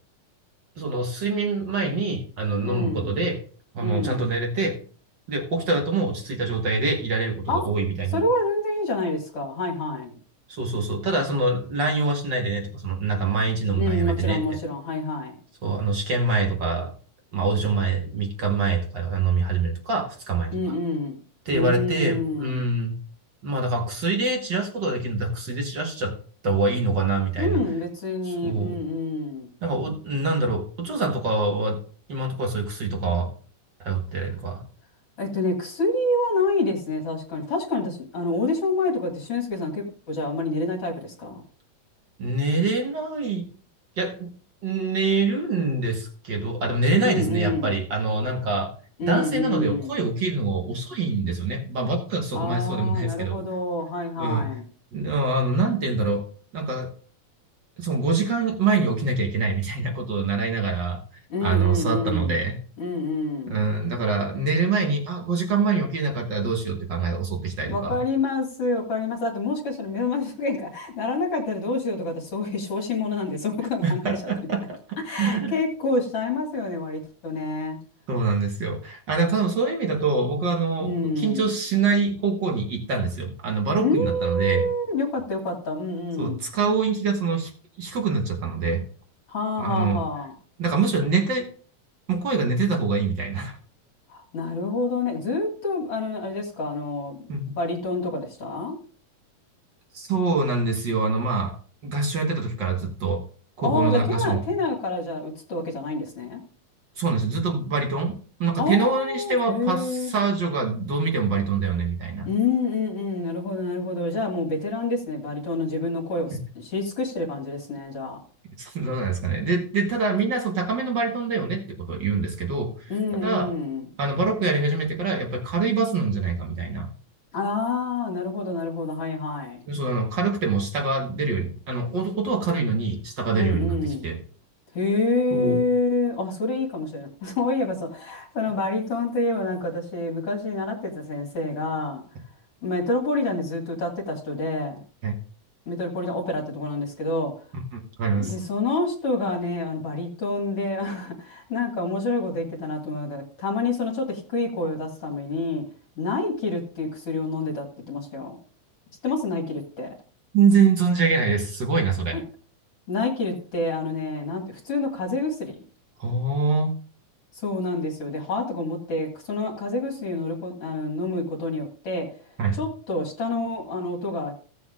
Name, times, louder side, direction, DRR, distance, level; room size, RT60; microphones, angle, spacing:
voice 1, 0.8-3.4 3.7-4.8 5.3-8.2 10.5-14.4 15.6-16.9 17.3-20.7 21.4-22.9 23.4-26.2 26.4-27.6 28.4-28.8 29.6-31.8 32.1-33.3 33.8-34.6 42.2-43.5 44.0-44.3 44.6-48.7 49.0-53.4 54.2-54.5 54.9-56.2 56.5-56.9 57.8-61.0 61.4-62.6 63.5-68.0 73.8-74.8 75.1-75.5 78.1-84.6 86.2-87.5 87.8-88.8 89.6-90.0 90.6-91.5 92.1-93.6 97.3-97.5 99.9-101.6 101.8-103.2 103.6-104.4 107.0-108.1 108.4-112.3 116.3-116.4 118.6-123.5 124.0-126.9 129.7-134.2 135.3-135.6 145.0-145.1 147.5-148.3 160.3-162.2 166.0-166.7 172.4-172.6, right 4 dB, 50° right, 3 dB, 1.5 m, -25 dB
voice 2, 2.6-3.1 3.8-4.2 7.5-7.6 8.1-10.2 13.8-15.3 20.5-21.2 21.5-22.6 27.4-29.5 35.2-41.4 47.0-47.7 49.0-50.0 52.3-54.6 61.3-62.4 62.8-63.6 67.7-74.2 75.0-77.8 80.8-81.5 83.8-86.4 89.3-90.3 94.1-98.8 103.6-106.4 108.6-110.1 112.2-118.2 122.9-123.9 127.3-129.6 133.4-134.1 134.7-142.0 142.6-144.8 145.7-147.3 148.1-155.6 156.0-158.4 159.0-159.9 162.1-162.2 162.9-165.6 167.3-172.1 172.5-174.3, left 3 dB, 50° left, -1 dB, 2.6 m, -27 dB
16.5 x 7.8 x 2.4 m, 0.41 s
omnidirectional pair, 3.7 m